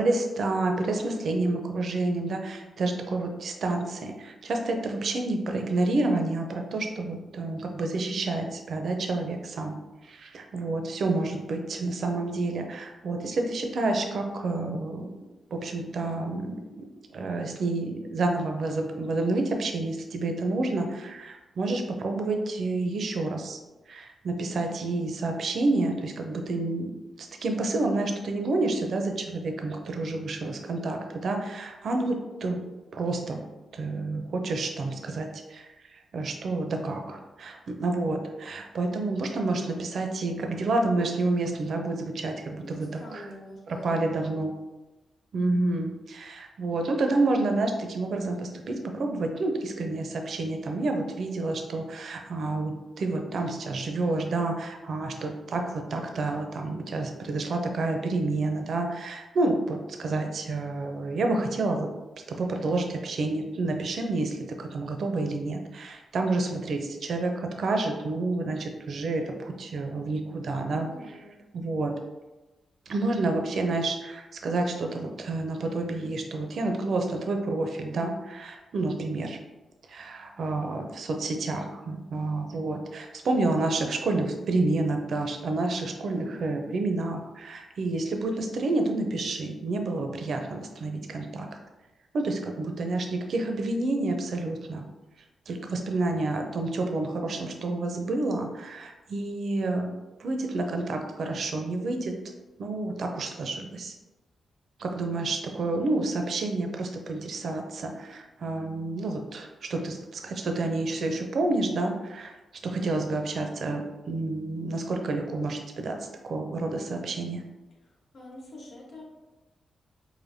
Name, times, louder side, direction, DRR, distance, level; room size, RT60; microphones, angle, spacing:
voice 1, 0.0-15.1 15.5-16.9 17.1-23.6 23.9-26.9 27.2-32.6 32.9-33.4 33.7-43.3 43.7-44.5 45.3-61.9 62.3-71.2 71.5-71.9 72.9-79.4 79.9-91.5 92.1-94.8 95.5-99.9 100.2-102.1 102.6-103.9 104.8-112.3 112.6-117.4, right 2 dB, 65° right, 3 dB, 0.5 m, -29 dB
voice 2, 0.8-1.3 42.6-44.0 70.7-71.4 86.1-86.8 95.5-96.1 118.1-119.0, equal, 65° left, -3 dB, 1.1 m, -46 dB
4.9 x 2.5 x 2.6 m, 1.1 s
cardioid pair, 95°, 0 cm